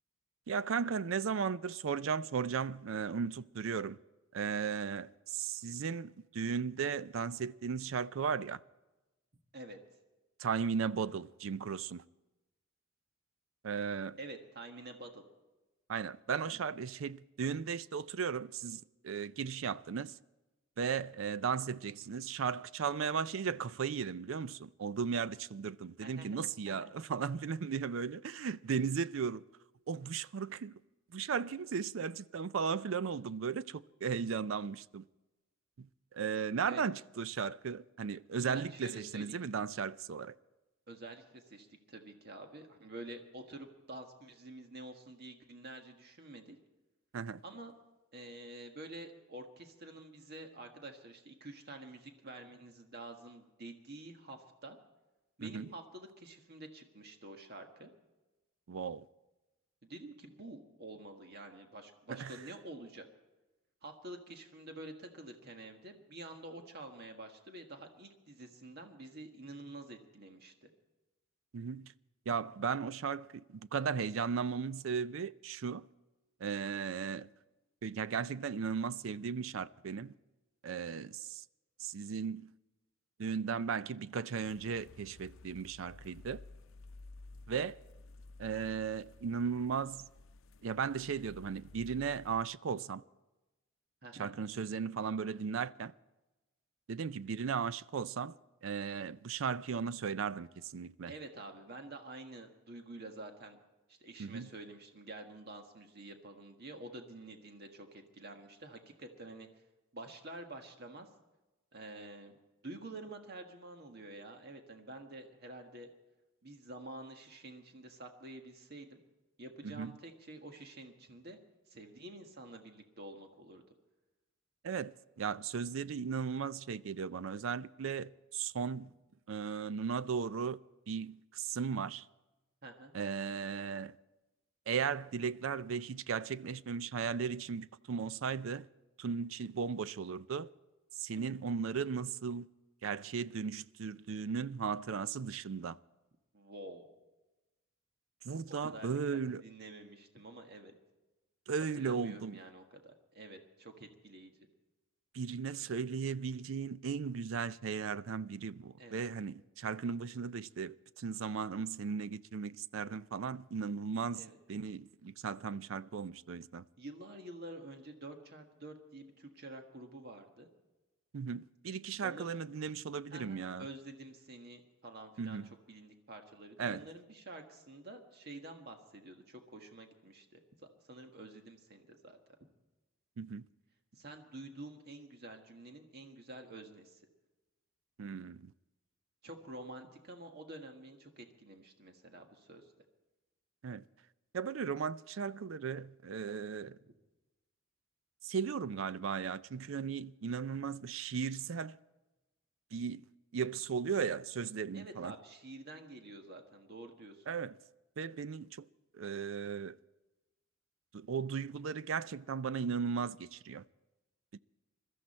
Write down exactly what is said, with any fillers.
Ya kanka ne zamandır soracağım soracağım e, unutup duruyorum. E, sizin düğünde dans ettiğiniz şarkı var ya. Evet. Time in a Bottle, Jim Croce'un. E, Evet, Time in a Bottle. aynen. Ben o şarkı şey, düğünde işte oturuyorum. Siz e, giriş yaptınız ve e, dans edeceksiniz. Şarkı çalmaya başlayınca kafayı yedim biliyor musun? Olduğum yerde çıldırdım. Dedim ki nasıl ya falan filan diye böyle denize diyorum. O bu şarkı bu şarkıyı mı seçtiler cidden falan filan oldum böyle. Çok heyecanlanmıştım. E, nereden Evet. çıktı o şarkı? Hani Yani özellikle şöyle seçtiniz değil söyleyeyim. mi dans şarkısı olarak? Özellikle seçtik tabii ki abi. Hani böyle oturup dans müziğimiz ne olsun diye günlerce düşünmedik. Ama eee, böyle orkestranın bize arkadaşlar işte iki üç tane müzik vermeniz lazım dediği hafta Hı benim hı. haftalık keşifimde çıkmıştı o şarkı. Wow. Dedim ki bu olmalı yani baş- başka ne olacak? Haftalık keşfimde böyle takılırken evde bir anda o çalmaya başladı ve daha ilk dizesinden bizi inanılmaz etkilemişti. Hı hı. Ya ben o şarkı bu kadar heyecanlanmamın sebebi şu. Ee, ya gerçekten inanılmaz sevdiğim bir şarkı benim. Ee, s- sizin düğünden belki birkaç ay önce keşfettiğim bir şarkıydı. Ve ee, inanılmaz ya ben de şey diyordum hani birine aşık olsam Hı hı. şarkının sözlerini falan böyle dinlerken dedim ki birine aşık olsam ee, bu şarkıyı ona söylerdim kesinlikle. Evet abi ben de aynı duyguyla zaten işte Hı eşime hı. söylemiştim gel bunu dans müziği yapalım diye. O da dinlediğinde çok etkilenmişti. Hakikaten hani başlar başlamaz eee, duygularıma tercüman oluyor ya. Evet hani ben de herhalde bir zamanı şişenin içinde saklayabilseydim Hı hı. yapacağım tek şey o şişenin içinde sevdiğim insanla birlikte olmak olurdu. Evet ya sözleri inanılmaz şey geliyor bana. Özellikle sonuna doğru bir kısım var. Hı hı. Ee, eğer dilekler ve hiç gerçekleşmemiş hayaller için bir kutum olsaydı kutunun içi bomboş olurdu. Senin onları nasıl gerçeğe dönüştürdüğünün hatırası dışında. Wow. O Burada kadar böyle dikkatli dinlememiştim ama evet. böyle Hatırlamıyorum oldum. yani o kadar. Evet, çok etkileyici. Birine söyleyebileceğin en güzel şeylerden biri bu. Evet. Ve hani şarkının başında da işte bütün zamanımı seninle geçirmek isterdim falan inanılmaz Evet. beni yükselten bir şarkı olmuştu o yüzden. Yıllar yıllar önce dört çarpı dört diye bir Türkçe rock grubu vardı. Hı hı. Bir iki Onların şarkılarını dinlemiş olabilirim haha, ya. Özledim Seni falan Hı filan hı. çok bilindik parçalarıydı. Evet. Onların bir şarkısında şeyden bahsediyordu. Çok hoşuma gitmişti. Sa- sanırım Özledim Seni de zaten. Hı hı. Sen duyduğum en güzel cümlenin en güzel öznesi. Hmm. Çok romantik ama o dönem beni çok etkilemişti mesela bu sözde. Evet. Ya böyle romantik şarkıları e, seviyorum galiba ya. Çünkü hani inanılmaz bir şiirsel bir yapısı oluyor ya sözlerinin Evet falan. abi şiirden geliyor zaten doğru diyorsun. Evet ve beni çok e, du- o duyguları gerçekten bana inanılmaz geçiriyor.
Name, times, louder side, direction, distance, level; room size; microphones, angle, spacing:
voice 1, 0.5-4.0 4.3-8.6 10.4-12.0 13.6-14.2 15.9-20.2 20.8-29.4 29.9-30.8 31.1-35.0 35.8-35.9 36.1-40.3 47.1-47.4 55.4-55.7 58.7-59.1 62.1-62.4 71.5-71.9 72.3-75.9 76.4-77.3 77.8-80.1 80.6-81.4 81.8-82.5 83.2-86.4 87.5-87.8 88.4-90.1 90.6-93.0 94.2-95.9 96.9-98.4 98.6-101.1 104.2-104.5 119.6-119.9 124.6-128.9 129.3-130.6 130.9-132.1 132.9-134.0 134.7-138.7 139.0-140.5 141.0-142.5 142.8-145.8 148.2-149.4 151.5-152.4 155.1-166.6 171.1-173.7 175.2-175.5 176.6-176.9 183.2-183.5 188.0-188.5 193.6-193.8 194.3-196.8 198.2-201.8 202.7-203.0 203.3-205.2 207.3-207.6 208.0-208.7 208.9-209.8 210.9-213.6 214.3-214.4, right 6 dB, 80° right, 0.4 m, -36 dB
voice 2, 14.2-15.2 16.5-16.6 26.0-26.9 36.6-36.8 38.4-39.5 40.9-46.6 47.4-47.7 48.1-54.8 55.4-57.9 59.8-63.1 63.8-70.7 94.0-94.3 101.1-103.6 103.9-109.5 109.9-111.1 111.7-112.4 112.6-115.9 116.4-119.0 119.4-121.4 121.7-123.6 132.6-132.9 141.1-141.3 146.3-146.9 148.5-150.7 151.8-154.3 158.8-159.0 164.2-164.4 166.8-170.5 172.0-172.4 173.1-175.4 175.7-180.4 180.8-182.2 183.9-187.0 189.2-192.7 196.6-196.7 204.7-207.3, right 2 dB, 50° right, 1.6 m, -49 dB
sound 1, 84.4-92.4, left 3 dB, 85° left, 0.6 m, -55 dB
21.5 x 13.5 x 4.3 m
head